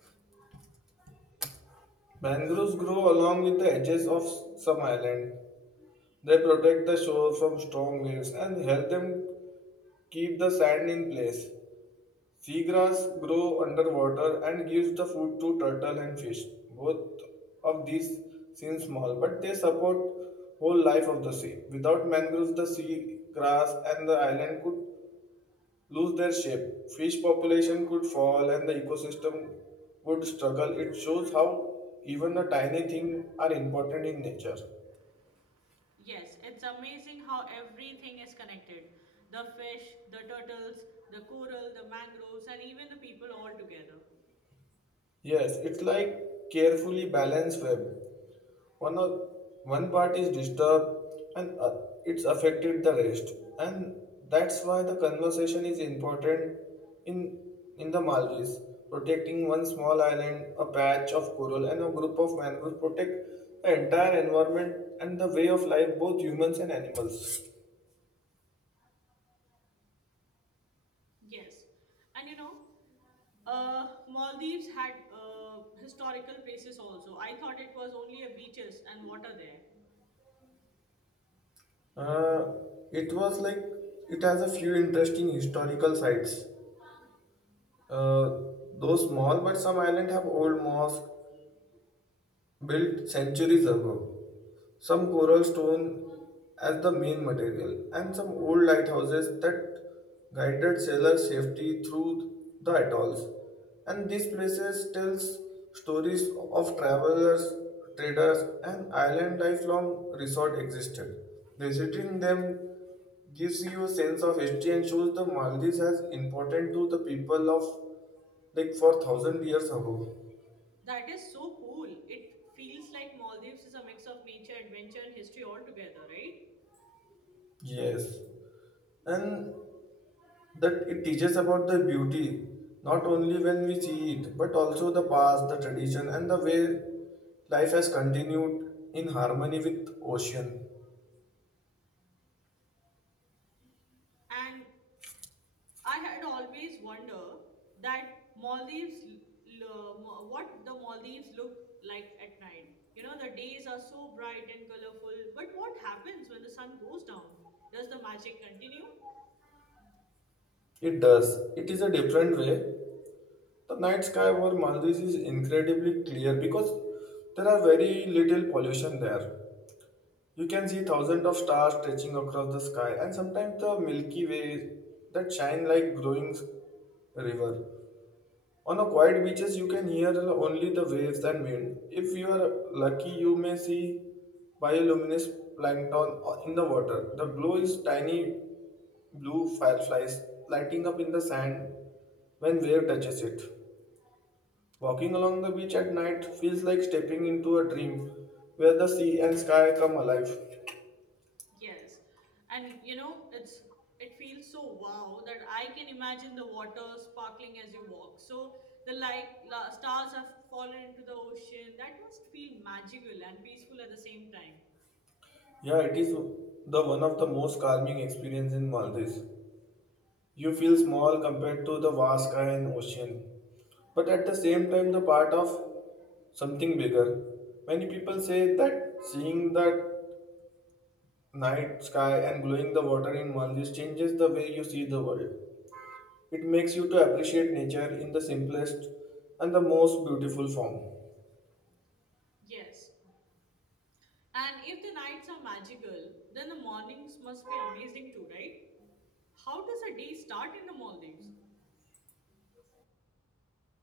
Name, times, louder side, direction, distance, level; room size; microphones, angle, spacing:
voice 1, 2.2-5.3 6.2-9.3 10.1-11.5 12.4-16.4 16.7-17.3 17.6-18.2 18.6-20.2 20.6-23.1 23.3-24.8 25.9-29.5 30.0-31.7 32.0-34.6 45.2-46.2 46.5-47.9 48.8-49.3 49.6-51.0 51.3-53.9 54.2-56.6 57.1-57.4 57.8-58.6 58.9-63.2 63.6-67.4 82.0-82.6 82.9-83.8 84.1-86.4 86.8-87.0 87.9-91.1 92.6-94.1 94.8-96.3 96.6-99.7 100.3-103.3 103.9-105.4 105.9-107.6 108.0-111.2 111.6-112.6 113.3-117.7 118.5-120.1 127.6-128.2 129.1-129.6 130.5-132.5 132.8-136.9 137.5-138.6 138.9-140.6 159.0-159.1 160.8-162.7 163.7-166.8 167.4-169.3 170.4-174.7 175.1-176.4 177.1-177.7 178.7-184.0 184.6-188.4 189.1-190.2 190.5-191.7 192.4-193.5 194.8-198.1 198.6-200.4 200.7-200.8 215.6-216.4 216.7-219.2 220.4-223.2 224.0-225.8 226.4-227.3 227.7-230.0 231.3-235.4 235.7-236.0 236.3-238.8 239.4-240.8 247.5-247.8, left 2 dB, ahead, 1.0 m, -28 dB
voice 2, 36.0-40.8 41.1-44.0 71.2-71.6 72.1-72.6 73.5-79.6 120.8-122.2 122.5-126.3 144.3-144.7 145.8-147.4 147.8-149.2 149.4-151.5 151.8-152.6 153.0-157.4 157.7-158.9 201.6-202.0 202.5-203.7 204.0-208.6 208.9-214.6 242.4-242.9 244.3-248.5 249.4-251.2, right 3 dB, 70° right, 1.3 m, -42 dB
17.0 x 7.6 x 2.6 m
head